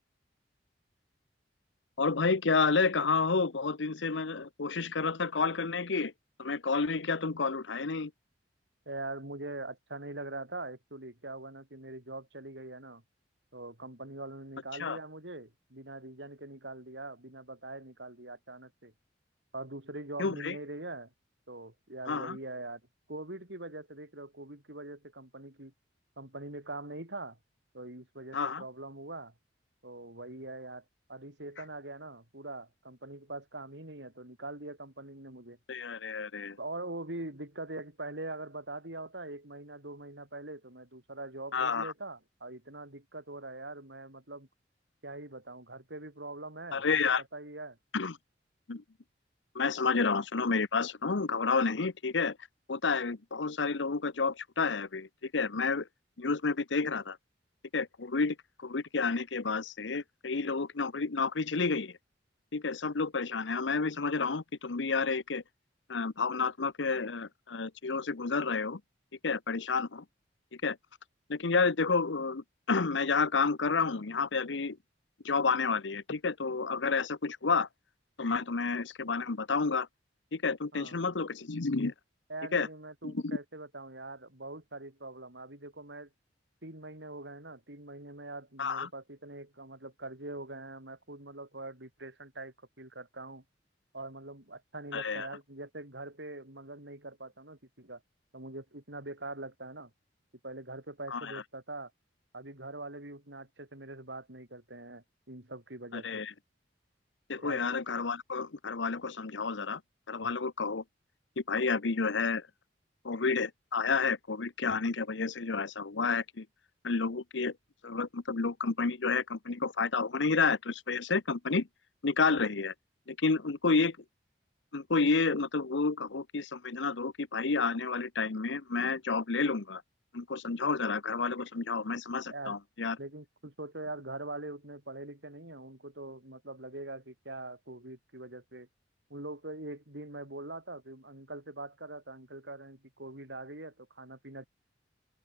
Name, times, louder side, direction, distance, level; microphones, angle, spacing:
voice 1, 2.0-6.1 6.4-8.1 14.8-15.0 20.2-20.6 22.1-22.4 28.3-28.6 35.7-36.6 41.5-41.9 46.7-47.2 47.9-48.2 48.7-48.8 49.5-52.4 52.7-55.9 56.2-57.2 57.7-62.0 62.5-65.4 65.9-68.8 69.2-70.0 70.6-70.8 71.3-74.8 75.2-77.7 78.2-79.9 80.3-81.9 82.5-82.7 83.0-83.4 88.6-88.9 94.9-95.3 101.1-101.4 105.9-106.3 107.3-109.8 110.1-110.8 111.4-112.5 113.0-116.5 116.8-117.5 117.8-121.7 122.0-122.7 123.1-124.0 124.7-129.8 130.1-133.0, left 4 dB, 85° left, 0.9 m, -30 dB
voice 2, 8.9-13.0 13.5-18.9 19.5-21.1 21.5-22.8 23.1-25.7 26.2-27.4 27.7-29.3 29.8-35.6 36.6-44.5 45.0-47.8 49.9-50.1 80.7-81.0 82.3-86.1 86.6-93.4 93.9-98.0 98.3-99.9 100.4-101.9 102.3-106.3 107.4-107.6 132.3-132.6 133.0-138.7 139.1-144.5, right 2 dB, 70° right, 5.7 m, -43 dB
head